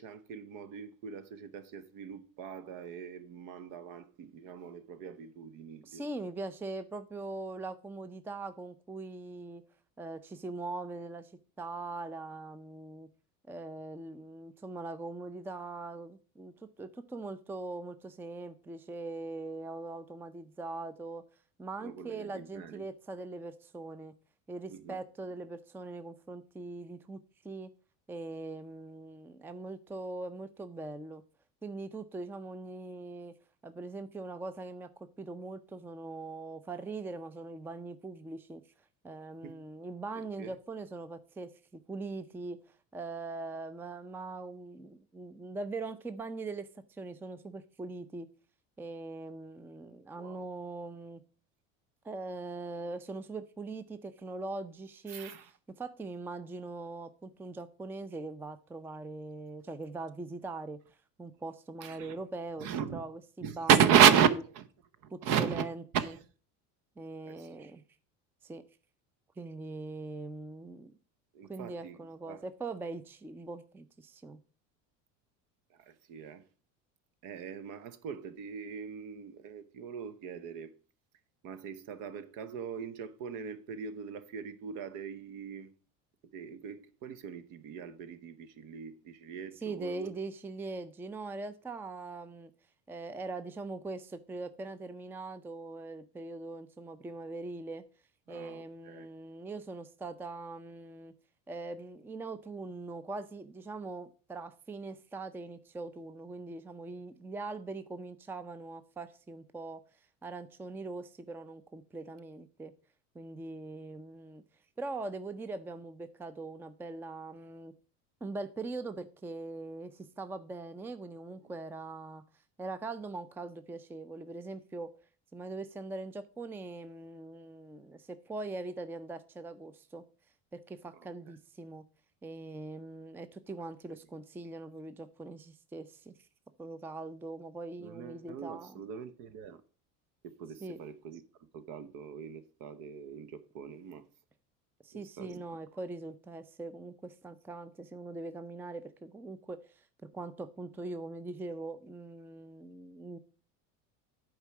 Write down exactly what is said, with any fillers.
anche il modo in cui la società si è sviluppata e manda avanti, diciamo, le proprie abitudini. Sì, mi piace proprio la comodità con cui eh, ci si muove nella città, la, mm, eh, l- insomma la comodità, mm, tutto, è tutto molto, molto semplice, au- automatizzato, ma Sono anche la collegati bene. gentilezza delle persone, il Mhm. rispetto delle persone nei confronti di tutti, e, mm, è molto, è molto bello. Quindi tutto, diciamo, ogni, eh, per esempio una cosa che mi ha colpito molto sono, fa ridere, ma sono i bagni pubblici. Ehm, i bagni in Perché? Giappone sono pazzeschi, puliti, eh, ma, ma, mm, davvero anche i bagni delle stazioni sono super puliti. E, mm, Wow. hanno, mm, eh, sono super puliti, tecnologici. Infatti mi immagino appunto un giapponese che va a trovare, cioè che va a visitare un posto magari europeo, si trova questi bagni puzzolenti. Eh sì. E, sì, quindi, mm, quindi ecco Infatti, una cosa. E poi vabbè il cibo, tantissimo. ah, sì, eh. Eh, ma ascolta, ti, mm, eh, ti volevo chiedere, ma sei stata per caso in Giappone nel periodo della fioritura dei, dei- que- quali sono i tipi, gli alberi tipici lì di ciliegio? Sì, dei, O- dei ciliegi. No, in realtà mh, eh, era diciamo questo, il periodo appena terminato, eh, il periodo insomma primaverile. Ah, E, ok. mh, io sono stata mh, ehm, in autunno, quasi diciamo tra fine estate e inizio autunno, quindi diciamo i- gli alberi cominciavano a farsi un po' arancioni rossi, però non completamente. Quindi, mh, però devo dire abbiamo beccato una bella, mh, un bel periodo perché si stava bene, quindi comunque era, era caldo, ma un caldo piacevole. Per esempio, se mai dovessi andare in Giappone, mh, se puoi evita di andarci ad agosto perché fa Ok. caldissimo e, mh, e tutti Ah, quanti lo vedi. sconsigliano, proprio i giapponesi stessi. Fa proprio caldo, ma poi Non ne avevo umidità. assolutamente idea che potesse Sì. fare così tanto caldo in estate in Giappone, ma ci Sì, sta, sì, ci no, sta. e poi risulta essere comunque stancante se uno deve camminare, perché comunque, per quanto appunto io, come dicevo, mh,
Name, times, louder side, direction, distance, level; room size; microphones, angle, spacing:
voice 1, 0.0-6.0 21.8-22.8 24.7-25.0 39.4-39.6 40.4-40.5 50.2-50.5 55.1-55.5 61.8-62.2 62.6-63.0 63.4-64.7 65.0-65.7 65.9-66.2 67.2-67.5 71.3-72.0 72.3-72.4 75.9-76.4 77.2-80.7 81.4-85.7 86.3-90.1 98.3-99.1 137.8-139.6 140.2-141.2 141.5-144.0 145.2-145.4, right 8 dB, 60° right, 1.0 m, -34 dB
voice 2, 5.8-9.6 10.0-11.3 11.6-13.1 13.5-21.2 21.6-24.1 24.5-27.7 28.1-31.2 31.6-33.4 33.6-38.6 39.0-42.6 42.9-48.3 48.8-51.2 52.0-60.8 61.2-63.8 65.1-66.1 67.0-67.8 68.4-68.6 69.4-71.0 71.5-74.4 89.6-92.5 92.9-97.8 98.3-101.1 101.5-109.8 110.2-112.7 113.1-114.4 114.8-117.7 118.2-122.2 122.6-124.9 125.3-130.0 130.5-131.8 132.2-136.1 136.6-138.8 140.6-140.8 144.8-149.8 150.1-153.2, right 3 dB, 5° right, 0.4 m, -42 dB
8.0 x 4.7 x 5.9 m
supercardioid pair, 105°, 36 cm